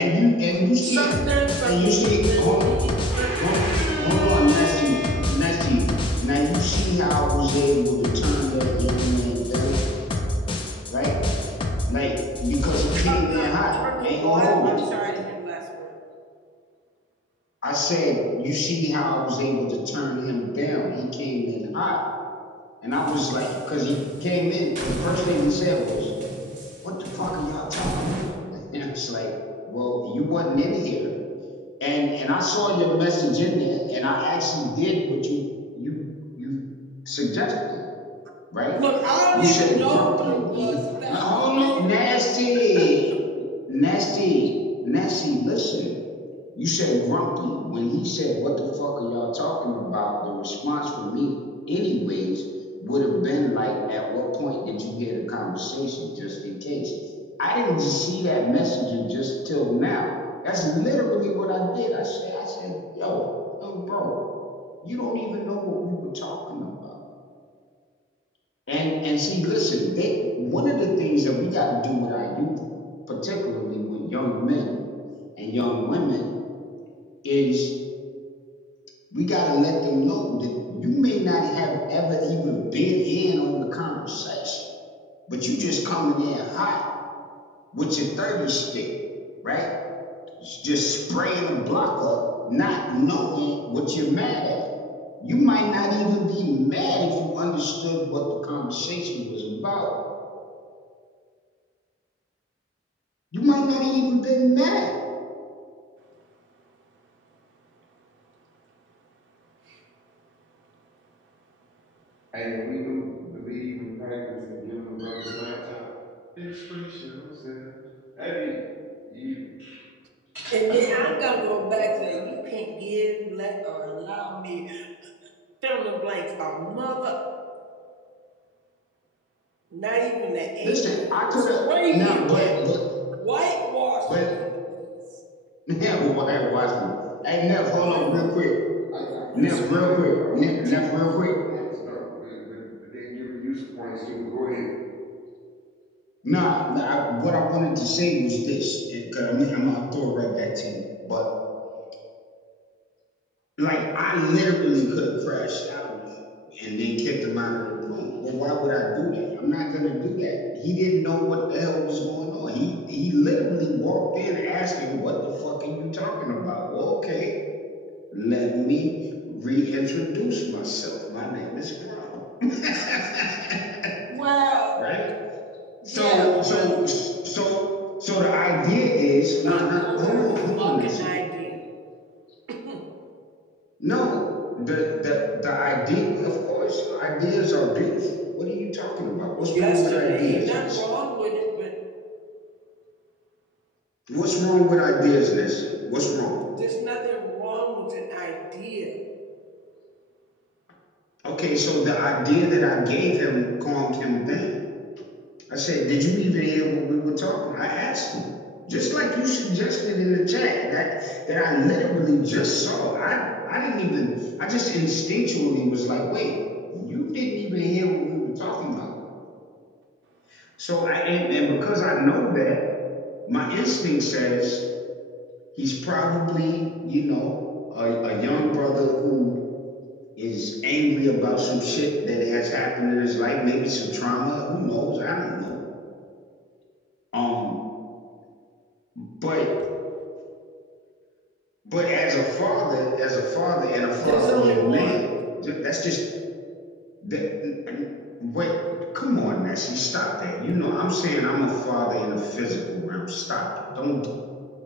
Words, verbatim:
And, and you see, and you see, hold on, hold on, Nasty, Nasty. Now you see how I was able to turn that young man down, right? Like, because he came in hot, ain't gonna hold it. I'm sorry, I didn't last word. I said, you see how I was able to turn him down. He came in hot. And I was like, because he came in, the first thing he said was, what the fuck are y'all talking about? And I was like, well, you wasn't in here. And and I saw your message in there, and I actually did what you you you suggested, right? Look, I don't you even know what it was. That hold on, Nasty, Nasty, Nasty, listen. You said grumpy. When he said, what the fuck are y'all talking about? The response from me, anyways, would have been like, at what point did you hear the conversation, just in case? I didn't just see that messenger just till now. That's literally what I did. I said, I said, yo, yo, bro, you don't even know what we were talking about. And and see, listen, they one of the things that we got to do with our youth, particularly with young men and young women, is we got to let them know that you may not have ever even been in on the conversation, but you just coming in hot with your thirty stick, right? Just spraying a block up, not knowing what you're mad at. You might not even be mad if you understood what the conversation was about. You might not even been mad. Hey, do we do believe in practice and giving the brothers laptop? Express yourself. Hey, you. And then I'm gonna go back to you can't give, let, or allow me fill in the blanks a mother, not even the Listen, I could have now, but but whitewash. But never whitewash me. Hey, Neff, hold on real quick. Neff, real quick. Neff, Neff, real quick. But then giving you some points too. Go ahead. Nah, I, what I wanted to say was this, because I'm, I'm gonna throw it right back to you. But like, I literally could have crashed out on him and then kicked him out of the room. But why would I do that? I'm not gonna do that. He didn't know what the hell was going on. He he literally walked in asking, "What the fuck are you talking about?" Well, okay, let me reintroduce myself. My name is Grump. Well, right. So yeah, so well, so so the idea is no no hold on hold on Nancy. Idea. No, the the the idea, of course, ideas are beautiful. What are you talking about? What's yes, wrong with ideas? Nothing wrong with it, but what's wrong with ideas, Nessie? What's wrong? There's nothing wrong with an idea. Okay, so the idea that I gave him calmed him down. I said, did you even hear what we were talking? I asked him, just like you suggested in the chat that that I literally just saw. I I didn't even, I just instinctually was like, wait, you didn't even hear what we were talking about. So I and, and because I know that, my instinct says he's probably, you know, a, a young brother who is angry about some shit that has happened in his life, maybe some trauma, who knows? I don't know. Um, but but as a father, as a father and a fatherly man, that's just that. Wait, come on, Nessie, stop that. You know, I'm saying I'm a father in the physical realm. Stop it. Don't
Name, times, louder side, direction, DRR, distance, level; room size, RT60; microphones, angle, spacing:
voice 1, 0.0-1.1 1.6-2.6 3.4-3.6 4.0-5.0 5.3-5.9 6.2-9.8 10.9-11.1 11.9-14.8 17.6-22.0 22.8-26.1 26.8-28.2 28.5-29.3 29.7-31.1 31.8-35.4 35.7-36.1 36.4-36.7 37.1-37.8 38.5-38.8 39.3-40.8 41.1-43.1 43.7-44.5 44.8-46.0 46.6-51.3 51.7-52.4 52.8-56.9 57.4-60.1 60.4-63.2 63.6-64.2 64.8-67.0 68.7-70.1 70.4-72.6 73.1-74.8 75.4-76.4 77.2-77.7 79.1-84.6 85.3-86.8 87.7-88.9 89.4-89.7 90.4-92.2 92.4-94.7 95.2-99.9 103.3-105.0 130.6-131.6 131.9-132.8 134.1-134.2 135.7-136.9 137.2-138.5 139.3-141.3 146.2-151.3 153.6-156.0 156.5-167.3 168.1-168.9 169.3-174.0 174.8-175.1 175.8-177.7 178.0-181.1 183.8-184.2 184.6-190.8 194.1-196.4 201.2-204.6 205.5-208.3 208.7-216.4 216.7-218.9 220.3-222.6 223.3-224.6 225.6-227.4 227.7-229.4 230.2-235.6 237.1-237.6 239.0-239.6 241.6-245.1 245.4-246.1 247.0-247.9 248.2-248.6 248.9-254.1, left 1 dB, 85° left, 0 dB, 0.7 m, -24 dB
voice 2, 0.8-3.7 12.9-13.5 13.8-16.0 38.7-41.9 42.8-42.9 109.7-109.8 120.5-125.1 125.6-127.2 129.7-130.7 131.7-132.5 133.2-134.1 137.9-138.3 139.5-139.6 174.1-174.8 175.8-176.8 179.5-180.3 180.6-181.6 182.5-182.8 189.5-191.7 196.6-199.0 205.9-206.0 244.0-245.0, right 3 dB, 75° right, 2 dB, 0.3 m, -25 dB
sound 1, 1.1-11.9 12.2-13.1, left 1 dB, 30° left, 0.3 m, -26 dB
voice 3, 3.1-5.3 112.3-115.9 116.4-117.8 118.2-118.6 119.1-119.8 120.3-121.0 121.5-122.2 137.5-138.2 138.9-144.7, equal, 10° right, -12 dB, 0.8 m, -32 dB
sound 2, 22.9-24.3 24.7-28.3, right 1 dB, 45° right, 0.7 m, -32 dB
6.0 x 2.1 x 3.1 m, 2.1 s
head